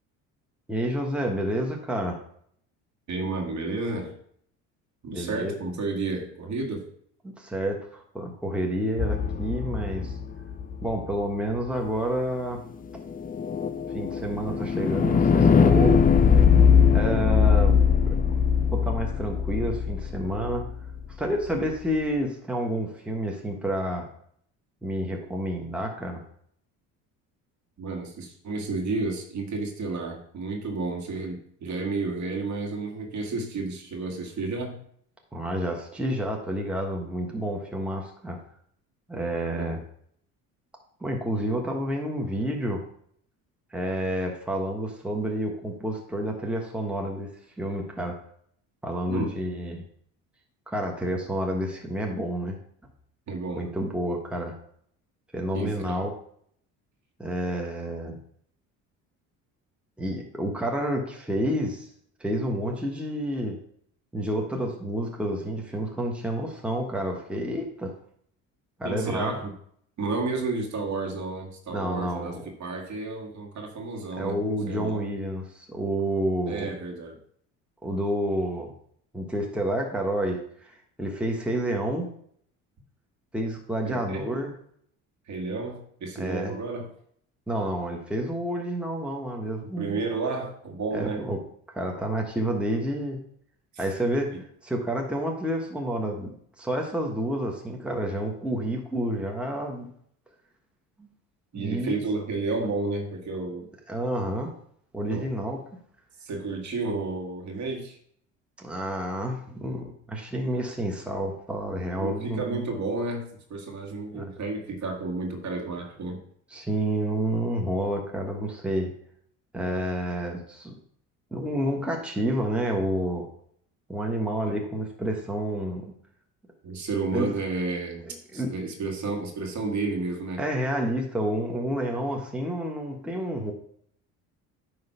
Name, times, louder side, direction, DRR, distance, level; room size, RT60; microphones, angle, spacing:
voice 1, 0.7-2.2 5.1-5.6 7.2-10.2 10.8-12.6 13.9-16.0 16.9-17.8 18.0-18.1 18.7-20.6 21.1-24.1 24.8-26.2 35.3-38.4 39.1-39.8 41.0-42.8 43.7-47.3 47.6-48.2 48.8-49.8 50.7-52.6 53.5-54.5 55.3-56.1 57.2-58.2 60.0-61.9 62.2-63.6 64.1-67.9 68.8-69.4 71.7-72.4 74.2-76.7 77.8-78.7 79.1-82.1 83.3-84.5 86.1-86.5 87.5-90.0 90.9-91.4 91.7-93.2 93.8-94.3 94.6-99.9 101.0-101.1 101.5-102.0 103.9-104.5 104.9-105.6 108.6-112.6 114.1-114.2 116.5-118.9 119.5-120.7 121.3-123.3 123.9-125.9 127.1-127.3 128.1-128.5 130.4-133.5, right 1 dB, 5° right, 1 dB, 1.3 m, -29 dB
voice 2, 3.1-4.2 5.0-6.8 27.8-34.8 39.5-39.7 49.1-49.4 53.3-53.7 55.5-56.0 68.8-69.5 70.0-75.1 76.5-77.2 83.8-84.3 85.3-86.9 89.6-91.3 93.7-93.9 94.3-94.4 101.5-103.7 105.1-105.3 106.2-108.0 112.0-116.2 124.5-124.6 126.6-128.1 128.3-130.4, right 3 dB, 50° right, 1 dB, 1.9 m, -31 dB
sound 1, 9.0-11.1 13.0-21.0, left 6 dB, 25° left, 0.5 m, -21 dB
9.4 x 3.2 x 5.6 m, 0.66 s
supercardioid pair, 80°, 37 cm